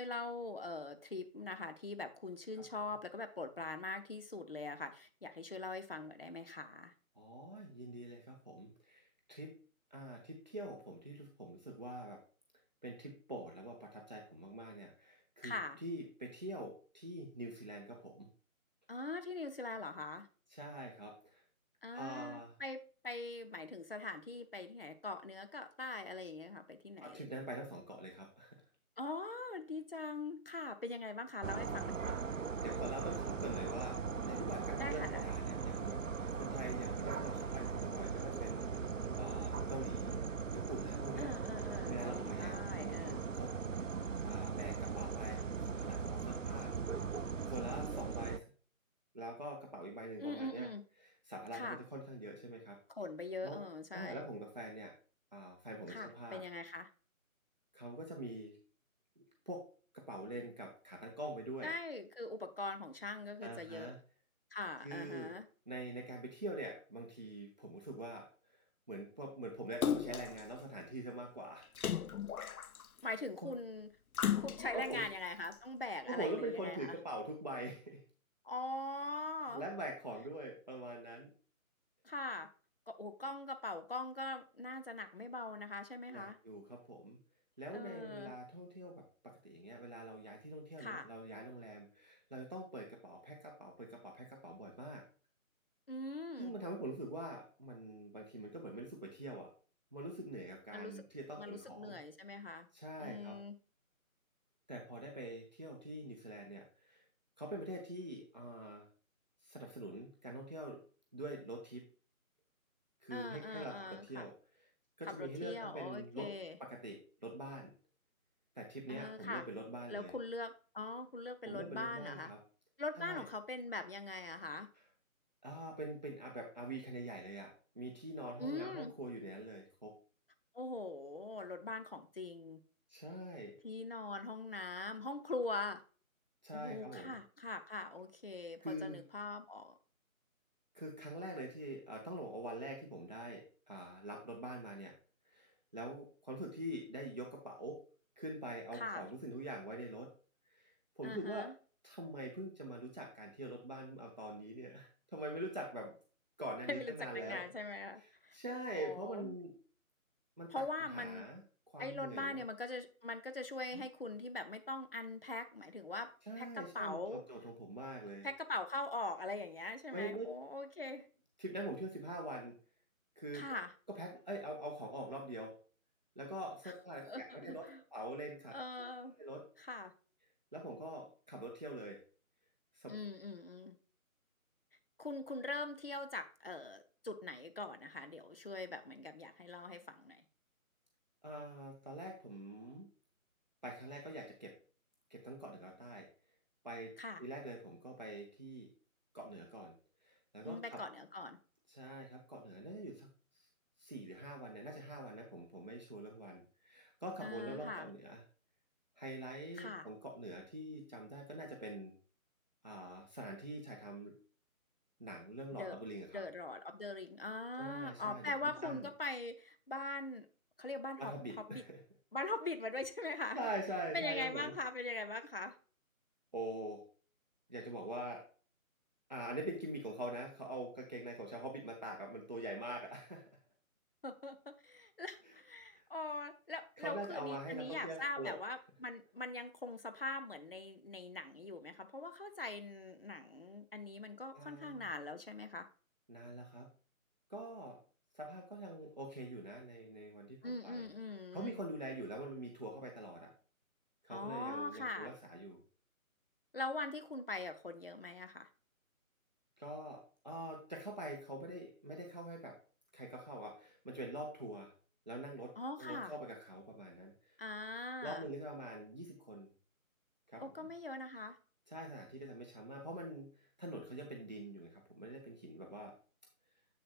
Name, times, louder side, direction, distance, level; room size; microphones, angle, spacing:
voice 1, 0.0-6.9 15.4-15.8 18.9-20.3 21.8-27.2 29.0-32.2 34.8-35.3 41.2-43.2 50.2-50.8 51.5-51.8 53.0-54.3 55.9-56.9 61.6-63.9 64.5-65.4 73.0-73.9 74.4-77.0 78.4-79.7 82.0-82.5 82.9-86.4 87.7-88.3 90.8-91.1 95.9-96.5 100.7-101.0 101.3-102.7 103.0-103.6 113.1-114.3 115.0-116.6 118.9-119.5 119.9-122.3 122.8-124.7 128.4-128.9 130.5-132.6 133.6-135.8 136.5-139.7 148.7-149.1 151.0-151.5 156.7-158.4 158.7-159.4 160.5-161.3 161.8-167.2 168.2-171.1 173.3-173.7 177.0-177.8 178.5-179.1 179.6-179.9 182.9-183.8 185.0-190.2 197.0-197.2 200.4-201.4 207.2-207.9 209.6-209.9 215.5-215.8 216.1-220.3 220.6-221.6 222.1-223.4 223.9-225.6 234.0-245.7 250.4-251.6 254.1-255.1 256.5-258.5 265.6-266.1 267.4-268.3 270.4-271.4, left 2 dB, 40° left, 0.7 m, -42 dB
voice 2, 7.2-9.6 9.9-12.2 12.8-18.3 20.5-21.4 21.9-22.5 27.0-28.6 32.6-34.0 34.2-36.0 36.3-40.2 40.5-41.3 41.9-43.5 44.2-47.0 47.5-48.4 49.1-50.7 51.3-52.8 53.4-53.6 53.9-54.9 55.3-56.4 57.7-58.6 59.2-59.6 59.9-61.7 63.4-64.0 64.8-65.3 65.7-68.6 68.9-71.7 73.4-73.5 74.7-75.1 76.1-78.0 79.5-81.3 86.1-87.2 87.6-95.0 96.4-99.5 99.9-102.0 102.7-103.4 104.7-107.0 107.4-108.9 109.4-110.8 111.1-111.9 113.0-114.3 115.0-116.3 116.6-117.7 118.6-120.1 121.4-122.4 123.0-123.3 125.4-130.0 132.9-133.6 136.4-137.2 138.6-139.0 140.7-144.9 145.3-147.8 148.2-150.1 150.5-151.5 151.8-155.9 156.4-157.4 158.0-159.6 160.4-160.5 160.9-161.4 161.7-162.4 163.7-163.8 166.3-168.3 169.9-170.3 171.4-172.6 173.2-173.6 173.9-175.6 176.2-178.5 179.2-179.4 180.5-182.0 182.7-182.9 191.2-192.9 193.6-194.6 195.1-196.1 196.6-196.9 197.2-198.7 199.1-199.7 200.0-200.8 201.7-203.1 203.8-208.2 209.0-211.9 212.6-214.2 215.0-216.2 217.6-218.3 218.6-218.9 221.0-221.8 223.3-224.5 226.3-226.8 227.5-228.2 229.1-233.3 235.2-235.3 235.7-235.8 236.8-238.4 244.3-244.9 246.1-246.7 247.3-247.8 248.1-250.9 251.3-253.3 254.0-255.6 259.6-262.6 262.9-264.7 265.1-267.4 268.0-269.5 270.3-270.7 271.7-273.3 273.6-275.9, right 1 dB, 30° right, 0.9 m, -45 dB
Night Atmos with distant traffic crickets and dogs barking, 31.4-48.4, right 6 dB, 65° right, 0.6 m, -39 dB
Splash splatter, 69.8-70.4 71.8-73.0 74.1-74.9 75.5-75.6, left 9 dB, 80° left, 0.6 m, -35 dB
7.6 x 6.8 x 2.4 m
figure-of-eight pair, 165°, 42 cm